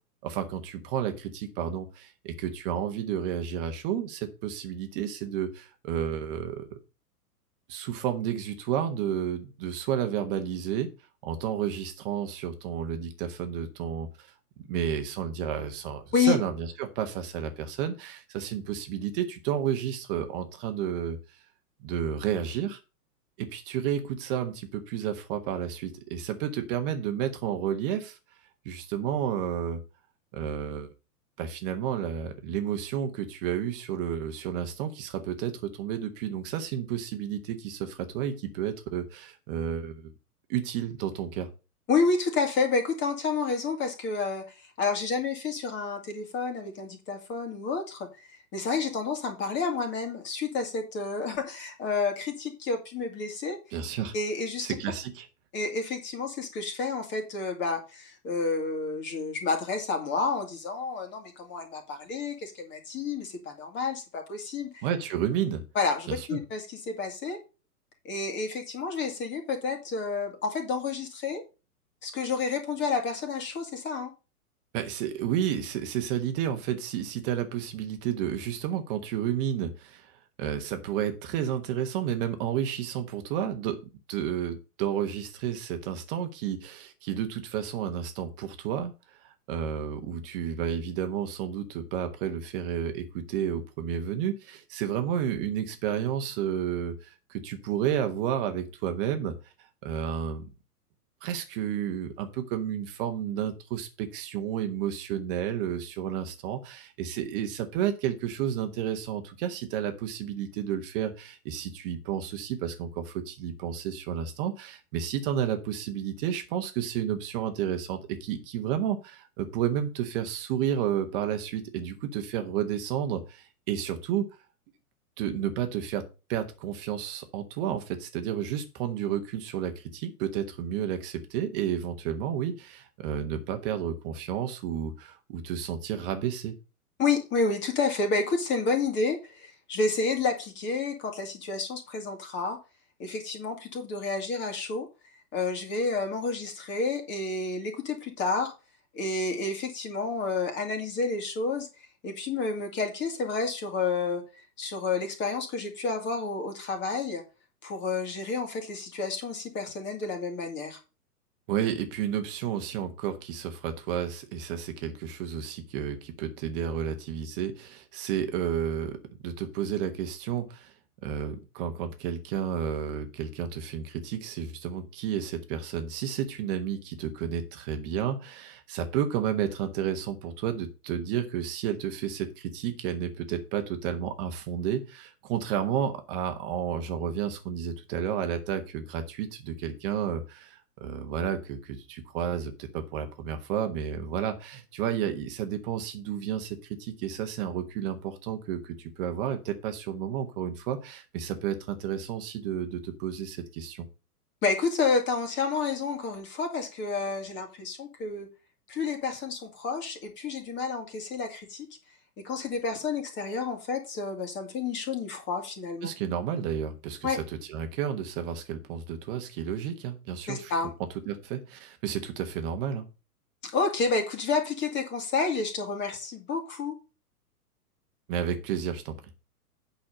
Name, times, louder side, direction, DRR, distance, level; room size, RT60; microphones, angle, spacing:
voice 1, 0.2-6.8 7.7-10.9 11.2-14.3 14.7-21.4 21.8-22.8 23.4-28.2 28.6-29.8 30.3-30.9 31.4-40.1 40.5-41.5 53.7-54.1 54.6-55.3 64.8-65.6 66.1-66.4 74.7-83.8 84.1-100.5 101.2-124.3 125.2-136.6 161.5-170.7 171.0-203.9 215.8-220.5 221.1-222.9 228.1-229.0, right 9 dB, 35° right, 7 dB, 1.3 m, -31 dB
voice 2, 41.9-53.6 54.1-54.7 55.5-64.9 65.7-67.4 68.0-71.4 72.0-74.1 137.0-142.6 143.0-144.9 145.3-148.5 148.9-151.7 152.0-157.2 157.6-160.8 204.4-208.3 208.7-211.7 212.2-215.9 217.0-217.2 220.3-220.7 223.4-226.7, left 4 dB, 25° left, 5 dB, 2.5 m, -30 dB
8.8 x 5.7 x 5.5 m, 0.30 s
figure-of-eight pair, 115°, 46 cm